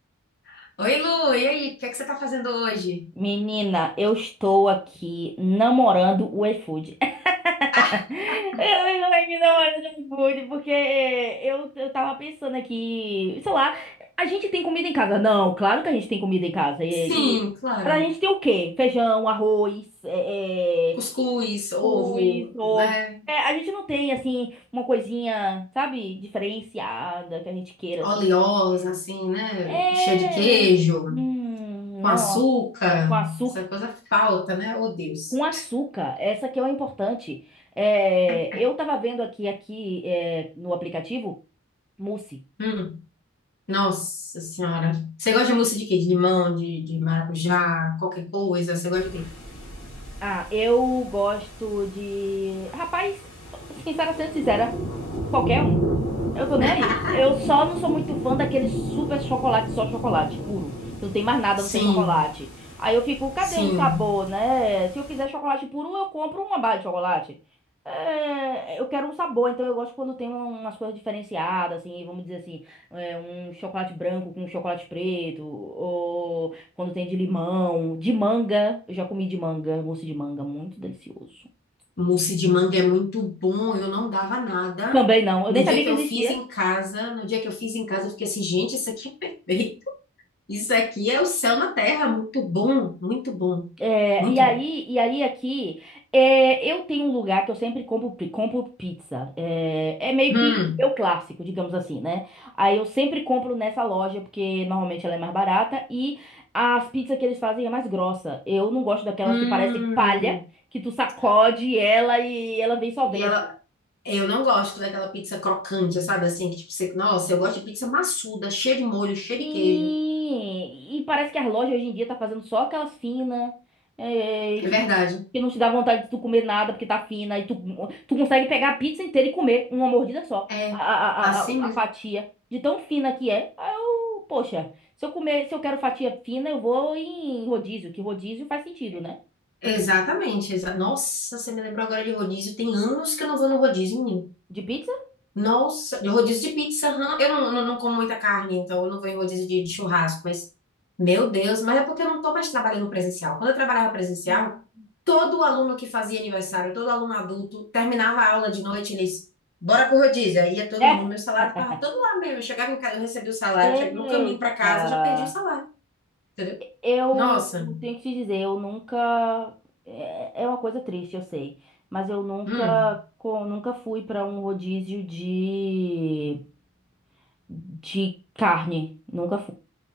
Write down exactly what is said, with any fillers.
Oi, Lu, e aí? O que é que você tá fazendo hoje? Menina, eu estou aqui namorando o iFood. Eu estou aqui namorando o iFood porque eu, eu tava pensando aqui, sei lá, a gente tem comida em casa? Não, claro que a gente tem comida em casa. E, e, Sim, pra claro. gente tem o quê? Feijão, arroz, é, é, Cuscuz, ovo, ovo. né? É, a gente não tem, assim, uma coisinha, sabe, diferenciada que a gente queira, assim. Oleosa, assim, né? Cheia de É. queijo, Hum, com não. Com açúcar. Essa açúcar. coisa falta, né? Oh, Com Deus. açúcar, essa que é o importante. É, eu tava vendo aqui, aqui é, no aplicativo, mousse. Hum, nossa senhora. Você gosta de mousse de quê? De limão, de, de maracujá, qualquer coisa? Você gosta de quê? Ah, eu gosto de. Rapaz, sincera, sendo sincera, qualquer um. Eu tô nem aí. Eu só não sou muito fã daquele super chocolate, só chocolate puro. Não tem mais nada, não tem Sim, chocolate. Aí eu fico, cadê o sim. sabor, né? Se eu quiser chocolate puro, eu compro uma barra de chocolate. É, eu quero um sabor, então eu gosto quando tem umas coisas diferenciadas, assim, vamos dizer assim, é, um chocolate branco com chocolate preto, ou quando tem de limão, de manga, eu já comi de manga, mousse de manga, muito delicioso. Mousse de manga é muito bom, eu não dava nada. Também não, eu nem No dia sabia que que eu fiz existia. em casa, no dia que eu fiz em casa, eu fiquei assim, gente, isso aqui é perfeito. Isso aqui é o céu na terra, muito bom, muito bom, É, e muito bom. aí, e aí aqui, é, eu tenho um lugar que eu sempre compro, pi- compro pizza. É, é meio que Hum, meu clássico, digamos assim, né? Aí eu sempre compro nessa loja, porque normalmente ela é mais barata e as pizzas que eles fazem é mais grossa. Eu não gosto daquelas que parecem palha, hum. que tu sacode ela e ela vem só E dentro. ela, eu não gosto daquela pizza crocante, sabe assim, que tipo, você, nossa, eu gosto de pizza maçuda, cheia de molho, cheia de queijo. Sim, e parece que as lojas hoje em dia tá fazendo só aquelas finas. É, É que, verdade. que não te dá vontade de tu comer nada porque tá fina e tu, tu consegue pegar a pizza inteira e comer uma mordida só. A, É, a, a, assim a, a mesmo. fatia de tão fina que é. Aí eu, poxa, se eu comer, se eu quero fatia fina, eu vou em rodízio, que rodízio faz sentido, né? Exatamente. exa- Nossa, você me lembrou agora de rodízio. Tem anos que eu não vou no rodízio, menino. De pizza? Nossa, de rodízio de pizza, aham. Eu não, não, não como muita carne, então eu não vou em rodízio de, de churrasco, mas, meu Deus, mas é porque eu não tô mais trabalhando presencial. Quando eu trabalhava presencial, todo aluno que fazia aniversário, todo aluno adulto, terminava a aula de noite, eles, bora pro rodízio. Aí ia todo mundo, É. meu salário tava todo lá mesmo. Eu chegava em casa, eu recebia o salário, chegava no caminho pra Eita. casa, eu já perdi o salário, entendeu? Eu Nossa, tenho que te dizer, eu nunca. É é uma coisa triste, eu sei. Mas eu hum, nunca, co- nunca fui para um rodízio de, de carne. Nunca fui.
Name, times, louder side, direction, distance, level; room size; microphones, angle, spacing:
voice 1, 0.5-3.1 7.7-8.0 8.3-8.6 10.0-10.1 17.1-18.0 21.0-23.1 28.0-31.3 32.0-35.6 38.3-38.6 42.6-43.0 43.7-49.3 56.6-57.2 61.7-62.3 63.6-64.1 82.0-85.0 85.5-89.7 90.5-93.7 94.2-94.5 100.3-100.8 109.2-110.4 113.1-113.5 114.0-119.9 124.6-125.3 130.5-130.8 131.2-131.8 139.6-144.3 145.4-150.4 151.0-154.6 155.1-159.2 159.6-165.6 166.4-166.6 167.1-167.9 172.5-173.0, left 3 dB, 45° left, 1.2 m, -24 dB
voice 2, 3.2-7.7 8.1-17.4 17.8-21.0 21.8-22.9 23.3-28.1 29.7-30.7 31.1-32.4 32.9-33.5 35.3-37.4 37.8-41.3 42.0-42.2 50.2-53.2 53.9-54.8 55.3-55.8 56.3-60.7 61.0-62.3 62.8-67.3 67.9-80.9 84.9-86.4 93.8-109.7 110.0-110.4 110.7-113.3 119.4-123.5 124.0-124.6 125.3-130.5 130.7-132.3 132.5-134.7 135.0-139.2 144.5-145.1 154.3-154.5 160.8-161.1 163.6-164.3 164.6-165.3 166.8-167.4 167.8-169.5 169.9-171.5 171.9-173.0 173.2-176.4 177.5-178.1 178.4-179.5, equal, ahead, 0.5 m, -24 dB
sound 1, 48.9-65.2, right 1 dB, 85° left, 2.1 m, -31 dB
4.1 x 2.6 x 3.8 m
head